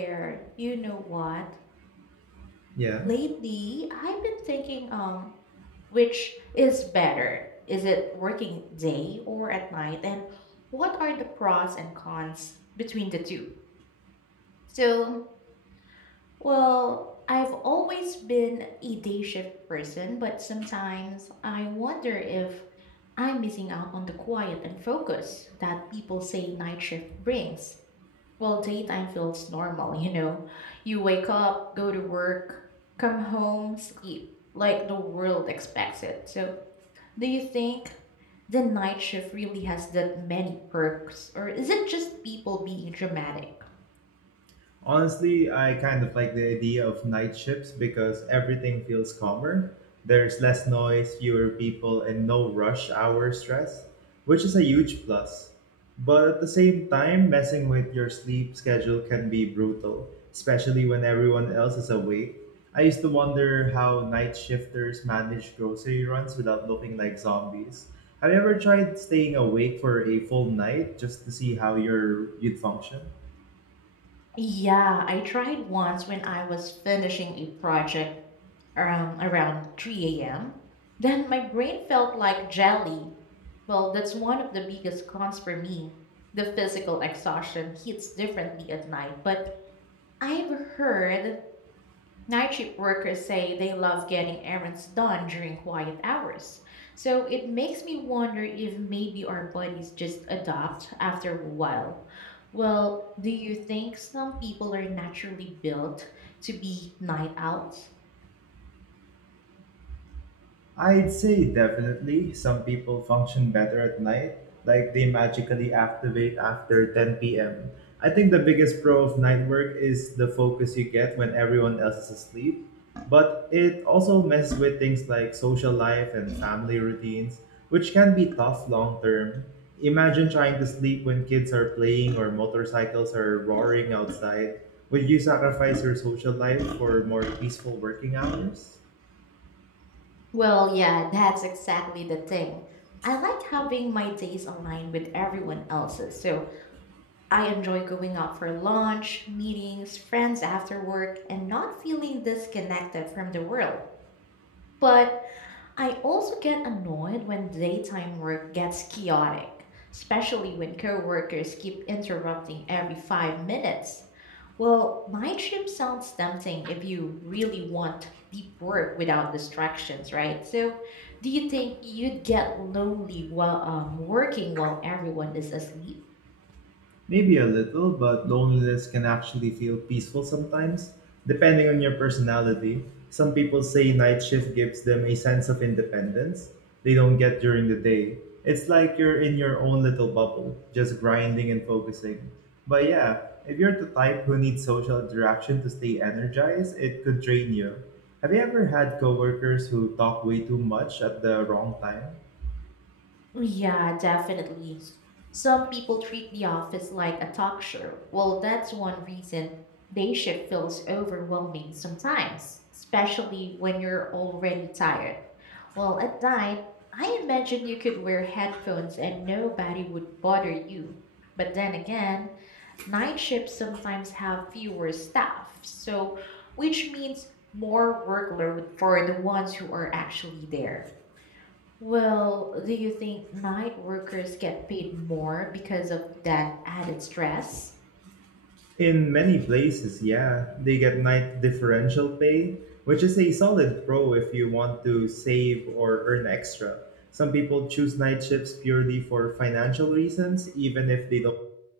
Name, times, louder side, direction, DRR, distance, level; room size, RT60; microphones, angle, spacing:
voice 1, 0.0-1.4 3.0-5.3 5.9-7.4 7.7-10.4 10.7-12.5 12.8-13.4 14.7-15.2 15.9-16.0 16.4-17.0 17.3-22.6 23.2-27.7 28.4-32.6 33.0-34.2 34.5-36.5 37.0-37.9 38.5-43.4 74.3-78.1 78.8-80.5 81.0-83.1 83.7-85.9 86.3-89.4 90.2-91.3 92.3-107.9 140.3-142.6 143.0-146.7 147.3-153.8 154.8-159.4 159.7-175.9 203.3-204.9 205.3-209.5 209.9-212.4 212.9-215.1 215.4-216.6 216.9-220.9 221.4-225.3 225.6-227.1 227.5-230.8 231.3-231.5 231.8-237.7, left 2 dB, 35° left, 5 dB, 1.1 m, -28 dB
voice 2, 2.8-3.1 44.9-49.7 50.1-53.8 54.3-55.4 56.0-60.0 60.5-62.3 62.7-67.8 68.2-73.0 110.8-114.3 114.6-117.7 118.0-122.5 123.1-127.3 127.7-129.4 129.8-134.5 134.9-138.6 177.1-180.9 181.3-182.8 183.1-186.4 186.8-188.2 188.4-192.2 192.7-193.2 193.4-197.7 198.2-202.1 222.8-222.9 238.8-242.6 242.9-246.8 247.1-251.3, right 4 dB, 75° right, 7 dB, 0.5 m, -23 dB
sound 1, 122.9-123.1 124.5-124.7 126.3-126.5 128.3-128.5 129.3-129.4 130.2-130.3 130.6-130.7 132.1-132.2 133.5-133.8 134.1-134.2 135.7-135.9 136.6-137.7 138.2-138.4, right 1 dB, 15° right, 0.9 m, -34 dB
9.8 x 7.0 x 3.4 m, 0.80 s
head